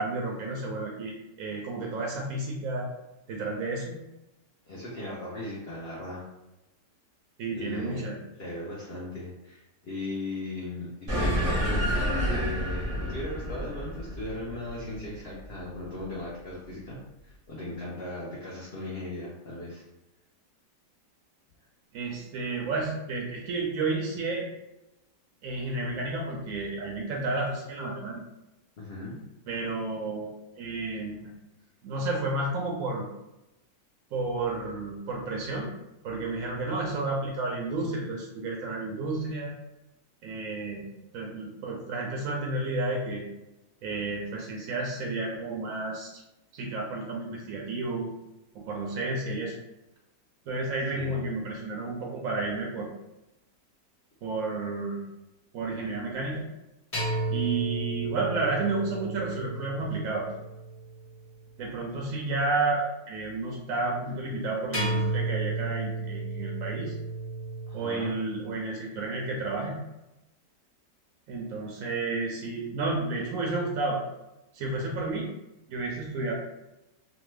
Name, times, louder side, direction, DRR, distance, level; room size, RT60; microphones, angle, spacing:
voice 1, 0.0-2.9 3.3-4.0 7.4-8.2 21.9-24.4 25.4-28.2 29.5-30.3 30.6-31.3 31.8-33.1 34.1-35.8 36.0-39.5 40.2-40.9 41.1-43.3 43.8-46.1 46.5-48.1 48.5-49.5 50.5-52.9 54.2-55.0 55.5-56.4 57.3-60.3 61.6-66.9 67.7-69.7 71.3-74.0 74.5-75.3 75.7-76.3, right 3 dB, 70° right, -1 dB, 0.8 m, -31 dB
voice 2, 4.7-6.3 7.5-8.0 8.4-17.0 17.2-19.8 28.8-29.2 50.9-51.2 67.7-68.2, left 1 dB, 75° left, -5 dB, 0.5 m, -38 dB
sound 1, 11.1-15.8, equal, 45° right, 0.4 m, -29 dB
sound 2, 56.9-61.2 64.7-68.6, right 2 dB, 30° left, 0.6 m, -33 dB
2.9 x 2.1 x 3.1 m, 0.96 s
omnidirectional pair, 1.9 m